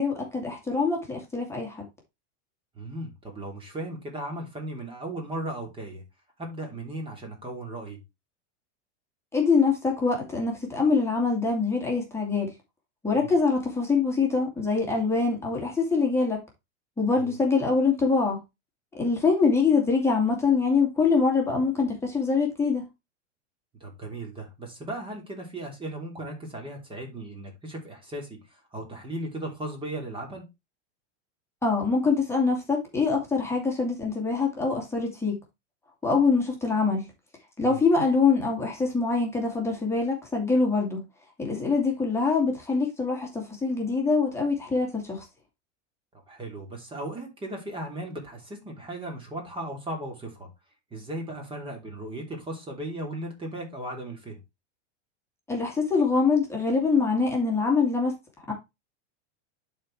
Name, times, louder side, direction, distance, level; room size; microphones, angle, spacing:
voice 1, 0.0-1.9 9.3-12.5 13.0-16.4 17.0-18.4 18.9-22.8 31.6-35.4 36.0-37.1 37.6-41.0 41.4-45.3 55.5-58.1 58.5-58.6, left 4 dB, 5° left, 2.4 m, -24 dB
voice 2, 2.7-6.0 6.4-8.0 13.1-13.3 17.2-17.3 23.8-30.5 37.6-37.8 46.3-50.5 50.9-54.4, right 1 dB, 15° right, 2.9 m, -36 dB
11.5 x 4.5 x 3.2 m
supercardioid pair, 150°, 35 cm